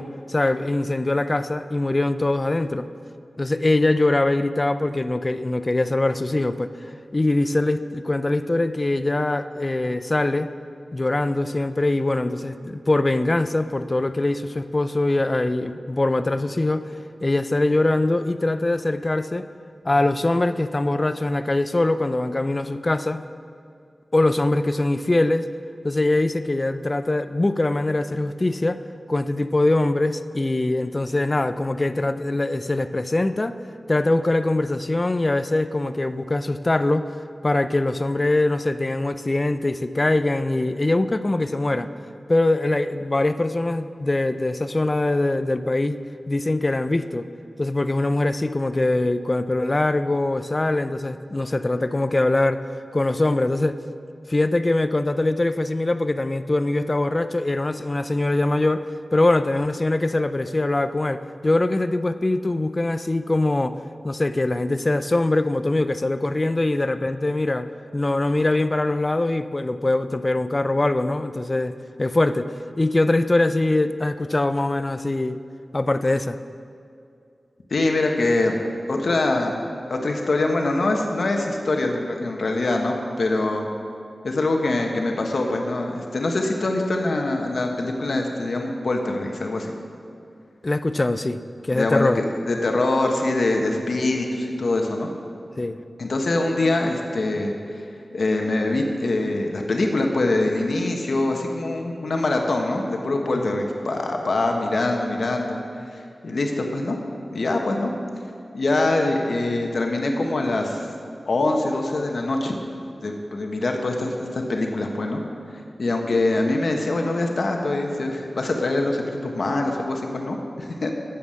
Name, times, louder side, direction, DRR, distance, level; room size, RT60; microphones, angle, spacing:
voice 1, 0.0-2.9 3.4-6.7 7.1-10.5 10.9-16.9 17.2-19.5 19.8-23.3 24.1-25.5 25.8-28.8 29.1-33.6 33.9-37.1 37.4-41.9 42.3-46.0 46.3-47.2 47.6-52.6 52.9-53.8 54.3-58.9 59.1-63.7 64.0-75.4 75.7-76.4 90.6-92.2 95.6-95.8, left 2 dB, 35° left, 11 dB, 0.4 m, -22 dB
voice 2, 77.7-78.6 78.9-79.6 79.9-83.7 84.2-89.7 91.7-95.1 96.0-97.9 98.1-105.6 105.9-107.0 107.3-107.9 108.5-110.8 111.3-112.6 113.0-115.2 115.8-120.9, left 2 dB, 75° left, 2 dB, 1.3 m, -24 dB
9.0 x 8.5 x 6.4 m, 2.4 s
wide cardioid pair, 65°, 0 cm